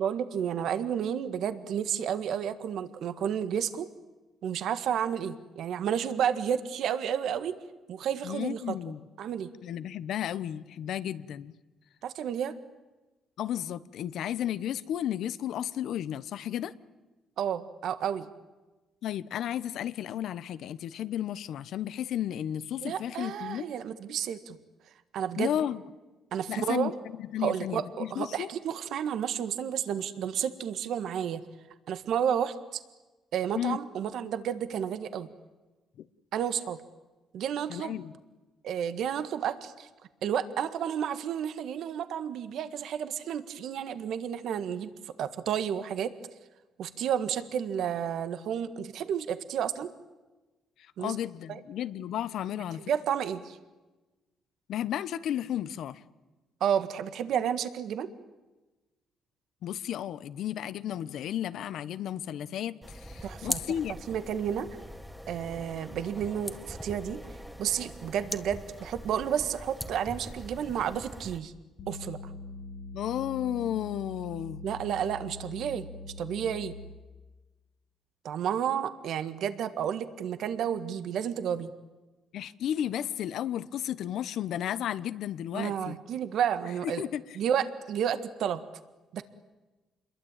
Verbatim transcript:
بقول لك ايه، انا بقالي يومين بجد نفسي قوي قوي اكل مك- مكرونه نجريسكو، ومش عارفه اعمل ايه. يعني عماله اشوف بقى فيديوهات كتير قوي قوي قوي، وخايفه اخد الخطوه. امم اعمل ايه؟ انا بحبها قوي، بحبها جدا. تعرفي تعمليها؟ اه بالظبط، انت عايزه نجريسكو النجريسكو الاصل الاوريجينال صح كده؟ اه، أو قوي. طيب انا عايزه اسالك الاول على حاجه، انت بتحبي المشروم عشان بحيث ان ان صوص لا، الفراخ اللي في يا لا، النص. ما تجيبيش سيرته. انا بجد، لا انا في لا، ثانيه مره ثانيه ثانيه هقول لك، ثانيه، بتحبيش احكي لك مشروم؟ موقف معايا مع المشروم. استني بس، ده مش ده مصيبته مصيبه معايا. انا في مره رحت آه، مطعم، امم والمطعم ده بجد كان غالي قوي. انا واصحابي جينا نطلب تمام. آه، جينا نطلب اكل. الوقت انا طبعا هم عارفين ان احنا جايين من مطعم بيبيع كذا حاجه، بس احنا متفقين يعني قبل ما اجي ان احنا هنجيب ف- فطاي وحاجات وفطيره مشكل آه، لحوم. انت بتحبي مش فطيره اصلا اه بالنسبه جدا للفطاير؟ جدا، وبعرف اعمله على بتحبيها فكره. بطعم ايه؟ بحبها مشكل لحوم بصراحه. اه، بتحب بتحبي عليها مشكل جبن؟ بصي اه، اديني بقى جبنه موتزاريلا بقى مع جبنه مثلثات. تحفه تحفه. بصي. في مكان هنا أه بجيب منه الفطيره دي. بصي بجد بجد، بحط بقول له بس حط عليها مشكل جبن مع اضافه كيري. اوف بقى. اوه. لا لا لا، مش طبيعي مش طبيعي. طعمها يعني بجد، هبقى اقول لك المكان ده وتجيبي، لازم تجاوبيه. احكي لي بس الاول قصه المشروم ده، انا هزعل جدا ما دلوقتي. احكي لك بقى، يعني جه وقت جه وقت الطلب ده.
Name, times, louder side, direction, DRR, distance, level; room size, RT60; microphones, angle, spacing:
voice 1, 0.0-3.9 4.4-7.6 7.9-8.7 9.2-9.5 12.0-12.5 17.4-18.3 22.8-24.6 25.1-25.6 26.3-26.9 27.4-31.4 31.9-32.8 33.3-35.3 36.3-36.8 37.3-38.0 38.6-39.9 40.2-44.9 45.2-46.1 46.8-49.9 51.0-51.2 51.5-51.6 52.9-53.6 56.6-58.1 63.2-63.6 64.1-64.8 65.3-67.2 67.6-71.5 71.9-72.3 74.6-76.7 78.2-81.7 85.5-87.0 87.3-88.6 89.1-89.2, right 8 dB, 75° right, 11 dB, 1.6 m, -31 dB
voice 2, 8.2-9.1 9.6-11.5 13.4-16.7 19.0-23.6 25.4-25.8 26.5-28.5 33.5-33.8 37.7-38.1 51.0-52.8 54.7-56.0 59.6-63.9 72.9-74.6 82.3-86.0 86.8-87.2, left 11 dB, 75° left, 15 dB, 1.1 m, -33 dB
sound 1, 62.8-71.4, equal, ahead, 1.8 m, -41 dB
sound 2, 71.8-77.1, left 3 dB, 60° left, 2.2 m, -43 dB
27.5 x 22.0 x 9.0 m, 1.1 s
cardioid pair, 90°, 0 cm